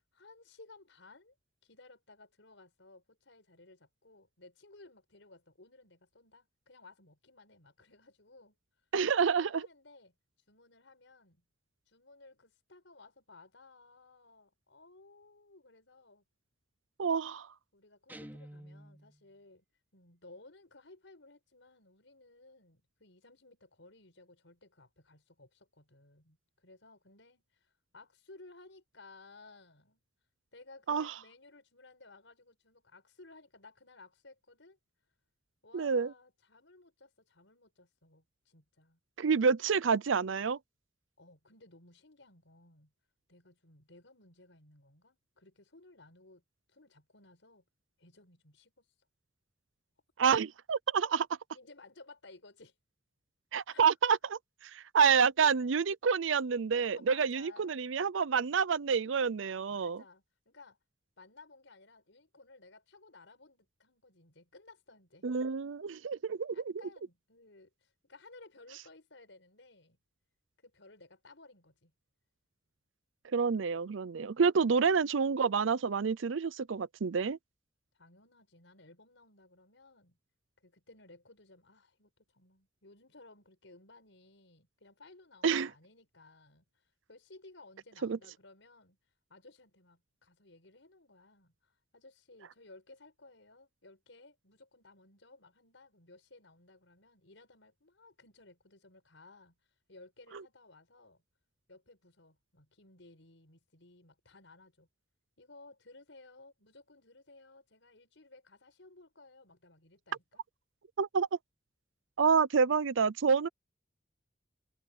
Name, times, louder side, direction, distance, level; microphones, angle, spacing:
voice 1, 0.1-1.4 1.6-8.6 9.2-10.1 10.5-11.4 11.9-16.2 17.7-19.6 19.9-30.0 30.5-34.8 35.6-39.0 41.2-42.9 43.3-46.4 46.7-47.6 48.0-48.9 51.5-52.7 53.7-53.9 56.9-57.8 59.7-60.8 61.2-65.3 66.5-70.0 70.6-71.9 74.3-74.8 77.9-80.2 80.6-89.0 89.3-99.6 99.9-101.2 101.7-104.9 105.4-110.4, left 2 dB, 80° left, 5.3 m, -58 dB
voice 2, 8.9-9.5 17.0-17.5 30.9-31.1 35.7-36.1 39.2-40.6 50.2-51.3 53.5-60.0 65.2-66.6 73.3-77.4 85.4-85.7 88.0-88.2 111.0-111.3 112.2-113.5, right 6 dB, 90° right, 0.5 m, -28 dB
Guitar, 18.1-19.3, right 1 dB, 10° right, 3.1 m, -49 dB
head